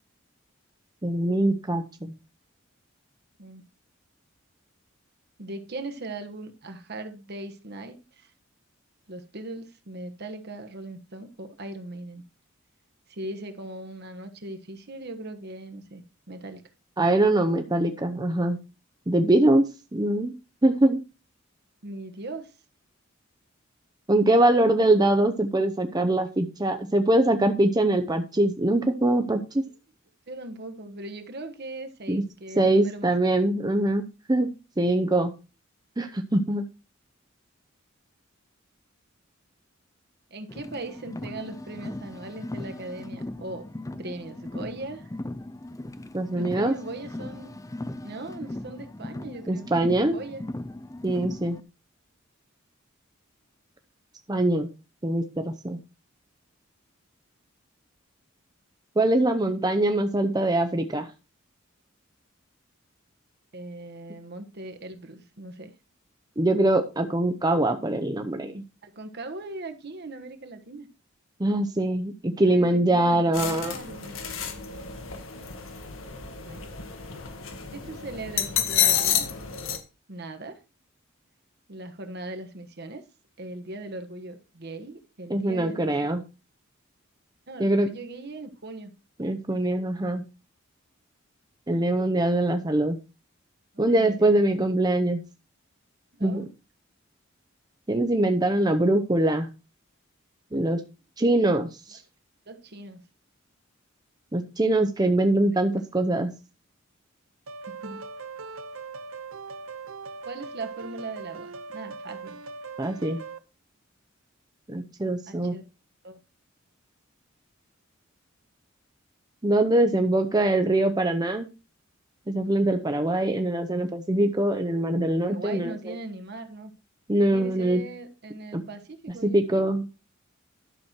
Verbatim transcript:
Mencacho. Mm. ¿De quién es el álbum A Hard Day's Night? ¿Los Beatles, Metallica, Rolling Stone o Iron Maiden? Si dice como una noche difícil, yo creo que, no sé, Metallica. Iron o Metallica, ajá. The Beatles. Mm. Mi Dios. ¿Con qué valor del dado se puede sacar la ficha? Se puede sacar ficha en el parchís. Nunca he jugado parchís. Yo tampoco, pero yo creo que seis. Que Seis también. Ajá. Cinco. ¿En qué país se entregan los premios anuales de la Academia o premios Goya? ¿Estados Unidos? Los Goya son, no, son de España. Yo creo ¿España? Que sí, sí. España, tuviste razón. ¿Cuál es la montaña más alta de África? Eh, Monte Elbrus, no sé. Yo creo Aconcagua por el nombre. Aconcagua es aquí en América Latina. Ah, sí. Y Kilimanjaro. ¿Qué se celebra el siete de abril? Nada. La jornada de las misiones. El día del orgullo gay. El Eso no del... creo. No, el Yo orgullo creo... gay es en junio. En junio, ajá. El Día Mundial de la Salud. Un día después de mi cumpleaños. ¿No? ¿Quiénes inventaron la brújula? Los chinos. Los chinos. Los chinos que inventan tantas cosas. ¿Cuál es la fórmula del agua? Nada, fácil. Fácil. H dos O. ¿Dónde desemboca el río Paraná? Es afluente del Paraguay, en el Océano Pacífico, en el Mar del Norte. Paraguay no, no tiene ni mar, ¿no? No, en el, en el Pacífico. Pacífico.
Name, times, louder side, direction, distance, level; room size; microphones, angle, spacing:
voice 1, 1.0-2.1 17.0-18.6 19.1-19.6 19.9-20.3 20.6-21.0 24.1-29.6 32.1-32.2 32.6-34.5 34.8-35.3 36.0-36.6 46.1-46.7 49.5-50.1 51.0-51.6 54.3-54.7 55.0-55.8 59.0-61.1 66.4-68.6 71.4-73.8 85.3-86.2 87.6-87.9 89.2-90.2 91.7-93.0 93.8-95.2 96.2-96.5 97.9-99.5 100.5-100.8 101.2-102.0 104.3-106.3 112.8-113.2 114.7-115.6 119.4-121.5 122.3-125.7 127.1-127.8 128.5-128.6 129.2-129.9, right 1 dB, 20° right, 0.7 m, -23 dB
voice 2, 5.4-8.3 9.1-12.2 13.1-16.6 21.8-22.5 30.3-33.3 40.3-43.7 44.0-45.1 46.3-47.6 48.0-49.7 50.0-50.4 63.5-65.7 68.8-70.9 72.5-74.2 76.4-76.6 77.7-79.3 80.1-80.6 81.7-83.1 83.4-86.2 87.5-88.9 93.7-94.6 96.1-96.5 101.2-101.7 102.5-103.0 105.2-105.3 105.5-105.6 107.7-108.0 110.2-112.4 115.3-115.6 116.0-116.2 125.2-126.7 127.3-129.7, right 2 dB, 55° right, 1.3 m, -39 dB
Car, 40.5-51.6, left 1 dB, 15° left, 0.5 m, -38 dB
sound 1, 73.3-79.8, left 9 dB, 75° left, 1.9 m, -29 dB
sound 2, 107.5-113.4, right 4 dB, 90° right, 0.8 m, -40 dB
11.5 x 6.2 x 4.4 m
head